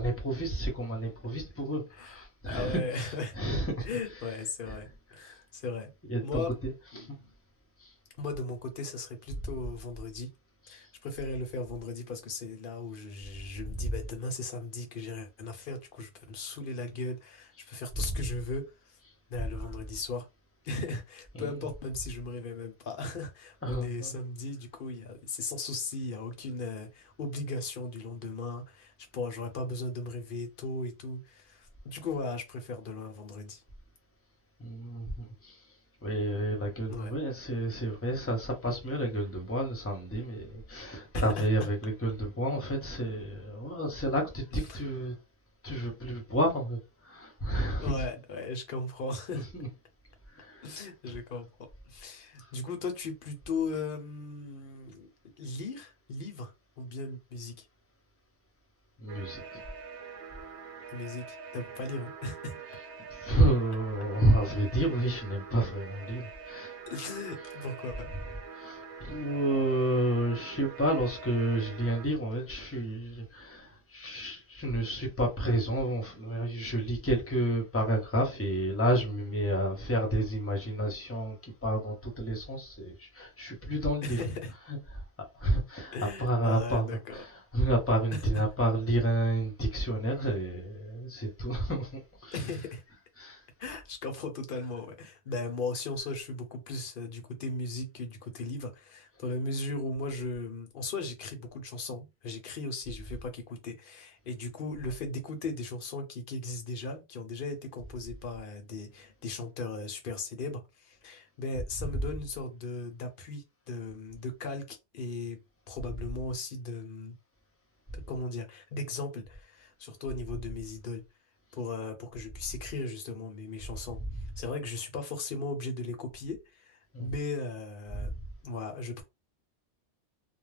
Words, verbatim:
improviste, c'est comme on improviste pour eux. Ah ouais, ouais, c'est vrai. C'est vrai. Il y a de ton Moi, côté. moi, de mon côté, ça serait plutôt vendredi. Je préférais le faire vendredi parce que c'est là où je, je- je me dis, bah, demain c'est samedi, que j'ai rien à faire, du coup je peux me saouler la gueule, je peux faire tout ce que je veux. Mais le vendredi soir, peu Mm. importe, même si je me réveille même pas, on est samedi, du coup il y a- c'est sans souci, il n'y a aucune euh, obligation du lendemain, je pourrais, j'aurais pas besoin de me réveiller tôt et tout. Du coup voilà, je préfère de loin vendredi. Mm. Oui, oui, la gueule, Ouais. ouais, c'est c'est vrai, ça, ça passe mieux la gueule de bois le samedi, mais travailler avec la gueule de bois, en fait, c'est ouais, c'est là que tu te dis que tu, tu veux plus boire, en fait. Ouais, ouais, je comprends. Je comprends. Du coup, toi, tu es plutôt euh, lire, livre ou bien musique? Musique. Musique. T'aimes pas lire, hein? Euh, à vrai dire, oui, je n'aime pas vraiment lire. Pourquoi pas? Euh, je sais pas, lorsque je lis un livre, en fait, je suis, je, je ne suis pas présent. Enfin, je lis quelques paragraphes et là, je me mets à faire des imaginations qui partent dans tous les sens. Et je, je suis plus dans le livre. À, à part, à Ah, part, d'accord. à part, une- à part lire un dictionnaire, et c'est tout. Je comprends totalement, ouais. Ben, moi aussi, en soi, je suis beaucoup plus euh, du côté musique que du côté livre. Dans la mesure où moi, je... En soi, j'écris beaucoup de chansons. J'écris aussi, je ne fais pas qu'écouter. Et du coup, le fait d'écouter des chansons qui, qui existent déjà, qui ont déjà été composées par euh, des, des chanteurs euh, super célèbres, ben, ça me donne une sorte de d'appui, de, de calque et probablement aussi de, comment dire, d'exemple, surtout au niveau de mes idoles, pour, euh, pour que je puisse écrire justement mes, mes chansons. C'est vrai que je suis pas forcément obligé de les copier, mais euh, voilà, je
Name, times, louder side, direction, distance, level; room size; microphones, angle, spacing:
voice 1, 0.0-3.9 4.2-4.4 4.6-4.8 5.2-5.4 6.1-7.1 7.8-7.9 10.6-10.8 13.8-13.9 18.0-18.3 19.4-19.7 21.3-21.6 23.6-24.2 34.6-35.6 36.0-45.2 45.6-48.0 49.3-49.7 50.3-50.8 51.1-51.2 59.0-59.6 62.7-62.8 63.1-66.8 67.5-67.7 68.1-68.2 68.5-84.2 84.6-85.0 85.3-92.7 93.2-93.4 111.8-112.0 123.9-124.2 126.9-127.2 127.9-128.0, right 1 dB, 15° left, 0.7 m, -30 dB
voice 2, 1.9-3.3 3.8-5.9 6.2-6.5 7.0-7.3 8.2-10.3 10.7-19.0 19.3-20.3 20.6-33.6 36.9-37.1 41.1-41.5 44.7-44.8 47.8-49.5 50.6-55.1 55.4-57.7 60.9-61.3 61.5-62.6 66.9-68.1 84.0-84.5 85.9-87.2 88.1-88.2 92.3-92.8 93.6-115.4 115.7-117.2 117.9-121.0 121.5-124.0 124.4-128.1 128.4-129.0, left 3 dB, 55° left, 0.8 m, -37 dB
sound 1, 59.1-72.1, right 6 dB, 80° right, 0.9 m, -45 dB
2.3 x 2.1 x 3.2 m
omnidirectional pair, 1.2 m